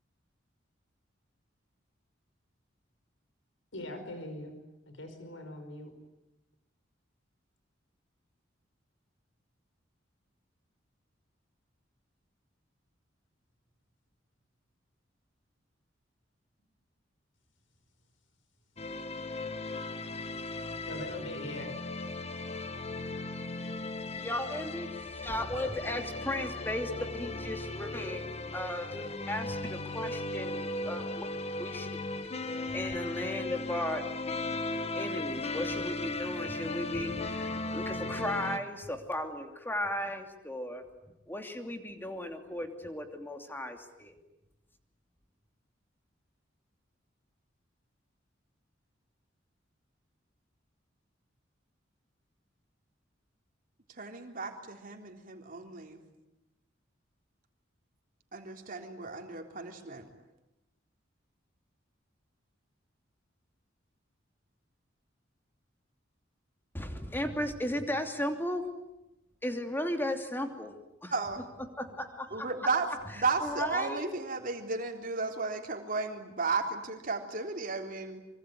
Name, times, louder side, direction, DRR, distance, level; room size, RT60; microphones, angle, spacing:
voice 1, 3.7-4.5 4.9-5.9 20.9-21.7, left 1 dB, 80° left, 8 dB, 5.4 m, -41 dB
sound 1, 18.8-38.6, left 2 dB, 35° left, 1.7 m, -37 dB
voice 2, 24.2-28.2 28.5-31.3 31.6-31.9 32.7-34.0 34.9-40.8 41.3-44.2 66.7-68.6 69.4-70.7 71.0-71.1 71.8-72.5 73.1-74.0, left 1 dB, 10° left, 5 dB, 2.9 m, -36 dB
voice 3, 54.0-56.0 58.3-60.1 71.1-71.4 72.3-72.9 73.2-78.2, right 4 dB, 45° right, 4 dB, 3.7 m, -34 dB
25.0 x 24.5 x 9.5 m, 0.95 s
head